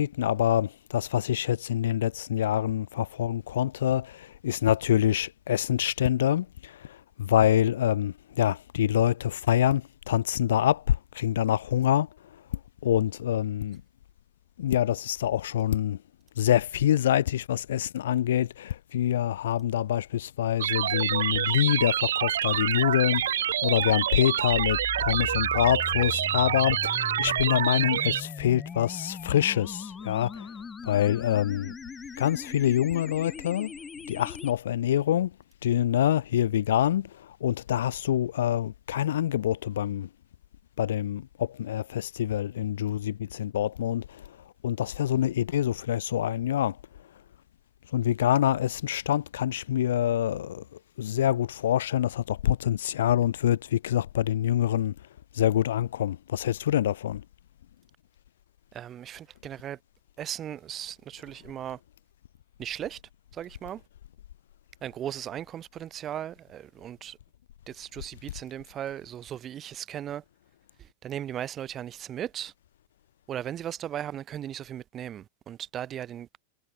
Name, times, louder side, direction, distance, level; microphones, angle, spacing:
voice 1, 0.0-12.1 12.8-13.8 14.6-16.0 16.4-30.5 30.8-31.7 32.2-33.7 34.1-35.3 35.6-40.1 40.8-44.3 44.6-46.8 47.9-50.6 51.0-54.9 55.3-57.2, left 11 dB, 60° left, 0.5 m, -26 dB
sound 1, 20.6-28.2, right 10 dB, 60° right, 0.6 m, -27 dB
sound 2, 24.5-34.5, left 5 dB, 15° left, 1.4 m, -40 dB
voice 2, 58.7-59.8 60.2-61.8 62.6-63.0 63.3-63.8 64.8-67.2 67.7-70.2 70.8-72.5 73.3-76.3, right 10 dB, 30° right, 3.1 m, -37 dB
figure-of-eight pair, 90°, 0 cm